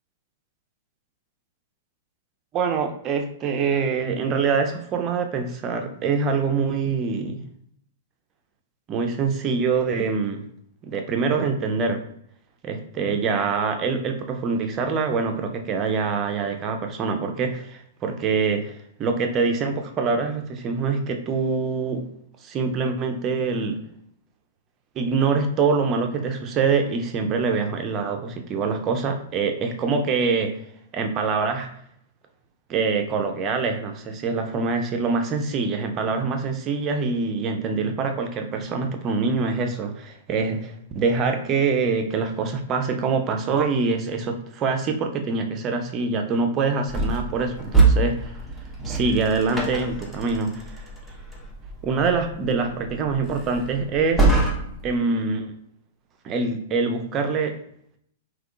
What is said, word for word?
Bueno, este, en realidad esa forma de pensar es algo muy, muy sencillo de, mm, de primero de entender. Este, ya el, el profundizarla, bueno, creo que queda ya, ya de cada persona. ¿Por qué? Porque lo que te dicen en pocas palabras el estoicismo es que tú simplemente el- ignores todo lo malo que te sucede y siempre le veas el lado positivo a las cosas. Eh, es como que en palabras que coloquiales, no sé si es la forma de decirlo, más sencillas, en palabras más sencillas y, y entendibles para cualquier persona, hasta para un niño, es eso, es dejar que, que las cosas pasen como pasó y es- eso fue así porque tenía que ser así, ya tú no puedes hacer nada por eso, entonces sigue adelante en tu camino. Una de las, de las prácticas más importantes es em, el, el buscarle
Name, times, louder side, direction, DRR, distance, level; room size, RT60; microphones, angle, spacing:
voice 1, 2.5-7.4 8.9-10.4 10.9-12.0 12.6-22.1 22.4-23.8 25.0-30.6 30.9-31.7 32.7-48.3 48.9-50.8 51.8-54.4 54.8-55.5 56.2-57.5, right 4 dB, 30° right, 5 dB, 0.5 m, -25 dB
sound 1, 46.9-54.9, right 3 dB, 5° left, 0.8 m, -25 dB
3.5 x 3.0 x 2.3 m, 0.68 s
figure-of-eight pair, 105°, 0 cm